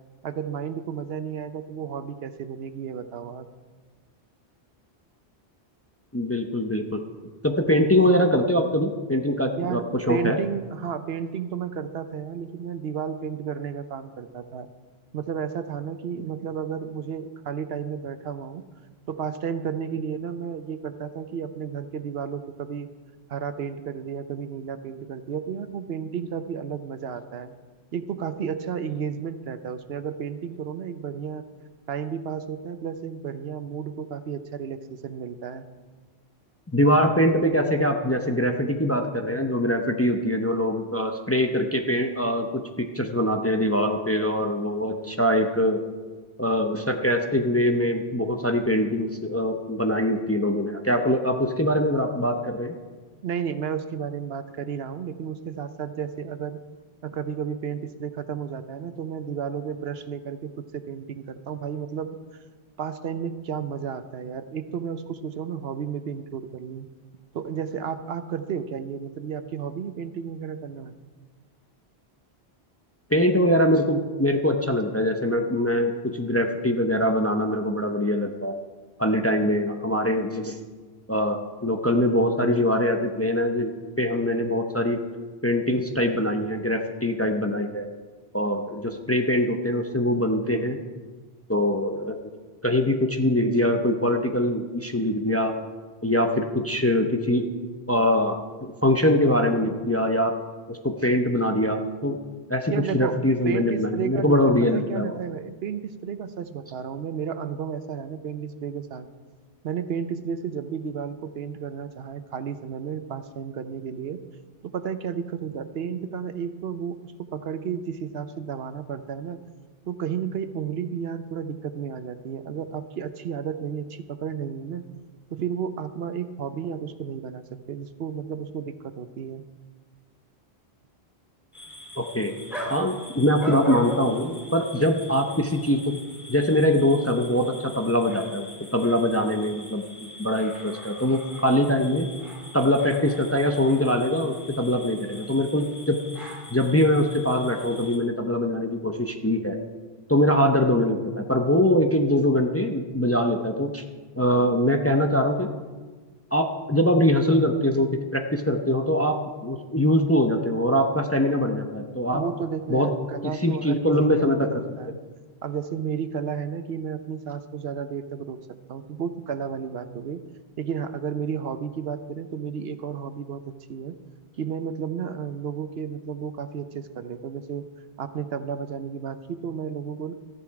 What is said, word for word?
अगर माइंड को मजा नहीं आएगा तो वो हॉबी कैसे बनेगी, ये बताओ आप। बिल्कुल बिल्कुल। तब तो पेंटिंग वगैरह करते हो आप कभी? पेंटिंग का यार आपको शौक है? पेंटिंग, हाँ पेंटिंग तो मैं करता था यार, लेकिन मैं दीवार पेंट करने का काम करता था। मतलब ऐसा था ना कि मतलब अगर मुझे खाली टाइम में बैठा हुआ हूँ तो पास टाइम करने के लिए ना मैं ये करता था कि अपने घर के दीवारों को कभी हरा पेंट कर दिया, कभी नीला पेंट कर दिया, तो यार वो पेंटिंग का भी अलग मजा आता है। एक तो काफी अच्छा इंगेजमेंट रहता है उसमें, अगर पेंटिंग करो ना एक बढ़िया टाइम भी पास होता है, प्लस एक बढ़िया मूड को काफी अच्छा रिलैक्सेशन मिलता है। दीवार पेंट पे कैसे, क्या आप जैसे ग्रेफिटी की बात कर रहे हैं, जो ग्रेफिटी होती है, जो लोग स्प्रे करके पेंट कुछ पिक्चर्स बनाते हैं दीवारों पे, और वो अच्छा एक सरकास्टिक वे में बहुत सारी पेंटिंग्स बनाई होती है लोगों ने, क्या आप आप उसके बारे में आप बात कर रहे हैं? नहीं नहीं, मैं उसके बारे में बात कर ही रहा हूँ, लेकिन उसके साथ साथ जैसे अगर कभी कभी पेंट स्प्रे खत्म हो जाता है ना, तो मैं दीवारों पे ब्रश लेकर के खुद से पेंटिंग करता हूँ भाई। मतलब पास टाइम में क्या मजा आता है यार, एक तो मैं उसको सोच रहा हूँ ना हॉबी में भी इंक्लूड कर लूँ। तो जैसे आप आप करते हो क्या ये, मतलब ये आपकी हॉबी है पेंटिंग वगैरह करना? पेंट वगैरह मेरे को मेरे को अच्छा लगता है। जैसे मैं मैं कुछ ग्रेफिटी वगैरह बनाना मेरे को बड़ा बढ़िया लगता है। खाली टाइम में हमारे लोकल में बहुत सारी दीवारें ऐसे प्लेन है जिन पे हम मैंने बहुत सारी पेंटिंग्स टाइप बनाई है, ग्रेफिटी टाइप बनाई है, और जो स्प्रे पेंट होते हैं उससे वो बनते हैं। तो कहीं भी कुछ भी लिख दिया, कोई पॉलिटिकल इशू लिख दिया, या फिर कुछ किसी फंक्शन के बारे में लिख दिया, या उसको पेंट बना दिया, तो ऐसी यार कुछ देखो, ग्राफिटीज मैंने पेंट बनाई, स्प्रे मेरे का को बड़ा बढ़िया पता है क्या लगता रहता है, है। मैं पेंट स्प्रे का सच बता रहा हूँ, मैं मेरा अनुभव ऐसा रहा ना पेंट स्प्रे के साथ। मैंने पेंट स्प्रे से जब भी दीवार को पेंट करना चाहा है खाली समय में पास टाइम करने के लिए, तो पता है क्या दिक्कत होता है पेंट का ना, एक तो वो उसको पकड़ के जिस हिसाब से दबाना पड़ता है ना, तो कहीं ना कहीं उंगली भी यार थोड़ा दिक्कत में आ जाती है। अगर आपकी अच्छी आदत नहीं, अच्छी पकड़ नहीं है ना, तो फिर वो अपना एक हॉबी आप उसको नहीं बना सकते, जिसको मतलब उसको दिक्कत होती है। ओके। हाँ, मैं आपकी बात मानता हूँ, पर जब आप किसी चीज़ को, जैसे मेरा एक दोस्त है वो बहुत अच्छा तबला बजाता है, उसको तबला बजाने में मतलब बड़ा इंटरेस्ट है, तो वो खाली टाइम में तबला प्रैक्टिस करता है या सॉन्ग चला लेगा और उस पर तबला प्ले करेगा। तो मेरे को जब जब भी मैं उसके पास बैठा हूँ, कभी मैंने तबला बजाने की कोशिश की है, तो मेरा हाथ दर्द होने लग जाता है, पर वो एक एक दो दो घंटे बजा लेता है। तो अ, मैं कहना चाह रहा हूँ कि आप जब आप रिहर्सल करते हो, कुछ प्रैक्टिस करते हो, तो आप यूज टू हो जाते हो और आपका स्टेमिना बढ़ जाता है, तो वो तो आप देखो यार, बहुत कला किसी तो भी हर चीज को किसी लंबे के समय अंदर तक कर होता सकते है। हो। अब जैसे मेरी कला है ना कि मैं अपनी सांस को ज्यादा देर तक रोक सकता हूँ, तो वो तो कला वाली बात हो गई। लेकिन हाँ, अगर मेरी हॉबी की बात करें तो मेरी एक और हॉबी बहुत अच्छी है कि मैं मतलब ना अ, लोगों के मतलब वो काफी अच्छे से कर लेता हूँ। जैसे आपने तबला बजाने की बात की, तो मैं लोगों को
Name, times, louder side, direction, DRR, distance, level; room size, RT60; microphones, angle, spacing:
voice 1, 0.2-3.5 9.6-14.7 15.1-18.6 19.1-22.9 23.3-27.5 27.9-31.4 31.9-35.6 53.2-56.6 57.0-62.2 62.8-66.9 67.3-70.9 102.7-109.1 109.6-114.2 114.6-119.4 119.9-124.9 125.3-129.4 162.1-165.0 165.4-170.2 170.6-173.4 173.7-173.9 174.4-177.6 178.0-180.1, right 7 dB, 70° right, 11 dB, 0.9 m, -32 dB
voice 2, 6.1-7.0 7.4-10.4 36.7-45.8 46.4-52.8 73.1-78.5 79.0-80.6 81.1-83.7 84.0-85.0 85.4-87.9 88.3-90.8 91.5-92.3 92.6-95.6 96.0-97.5 97.9-100.3 100.7-102.2 102.5-105.2 132.0-132.3 132.7-135.9 136.3-139.8 140.2-142.1 142.5-146.0 146.5-149.6 150.1-153.8 154.2-155.5 156.3-162.2 162.7-162.9 163.2-164.5, left 1 dB, 15° left, 4 dB, 0.7 m, -23 dB
sound 1, 131.5-148.0, equal, ahead, 3.0 m, -40 dB
14.0 x 10.5 x 4.7 m, 1.4 s
omnidirectional pair, 1.1 m